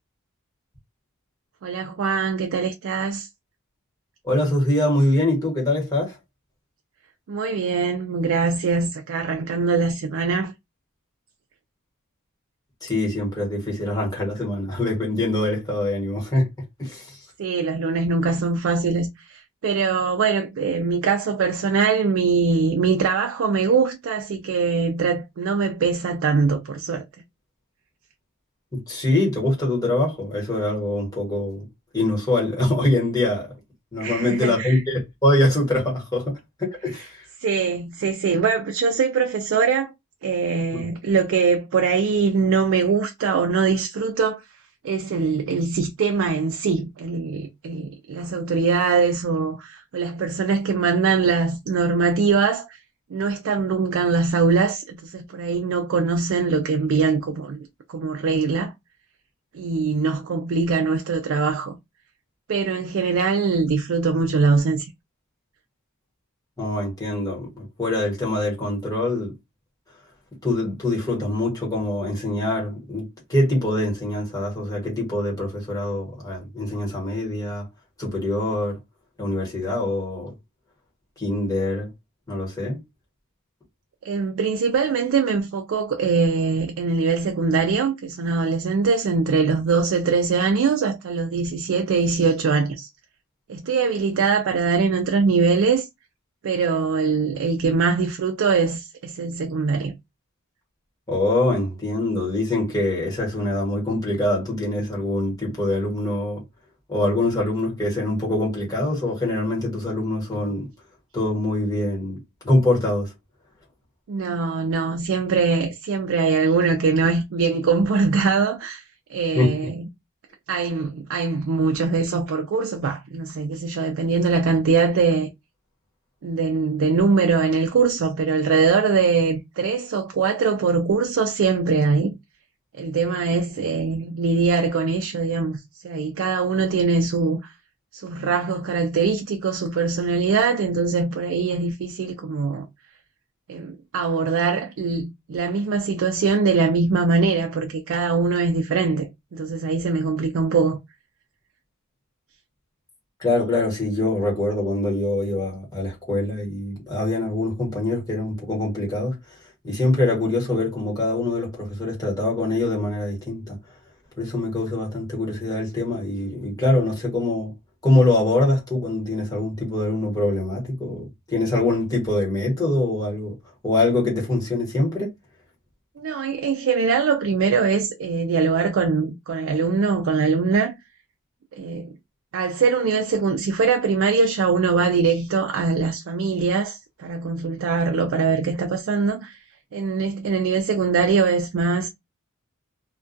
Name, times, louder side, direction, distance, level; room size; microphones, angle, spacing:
voice 1, 1.6-3.3 7.3-10.5 17.4-27.0 34.0-34.8 37.4-39.9 40.2-44.4 44.8-52.8 53.1-57.6 57.9-58.7 59.5-61.8 62.5-64.9 84.0-92.9 93.5-95.9 96.4-99.9 114.1-118.8 119.1-119.9 120.5-125.3 126.2-132.1 132.8-137.5 137.9-142.7 143.5-150.8 176.0-180.7 181.6-181.9 182.3-189.4 189.7-191.9, right 5 dB, 60° right, 0.3 m, -22 dB
voice 2, 4.2-6.2 12.8-16.5 16.8-17.3 28.7-31.7 31.9-33.5 33.9-37.3 40.7-40.8 66.6-69.3 70.4-77.7 78.0-78.8 79.2-80.3 81.2-81.9 82.3-82.8 101.1-106.4 106.9-110.7 111.1-112.2 112.4-113.1 119.3-119.7 153.2-159.2 159.6-163.6 164.2-167.5 167.8-173.4 173.6-175.1, left 2 dB, 15° left, 1.1 m, -24 dB
2.2 x 2.2 x 2.5 m
head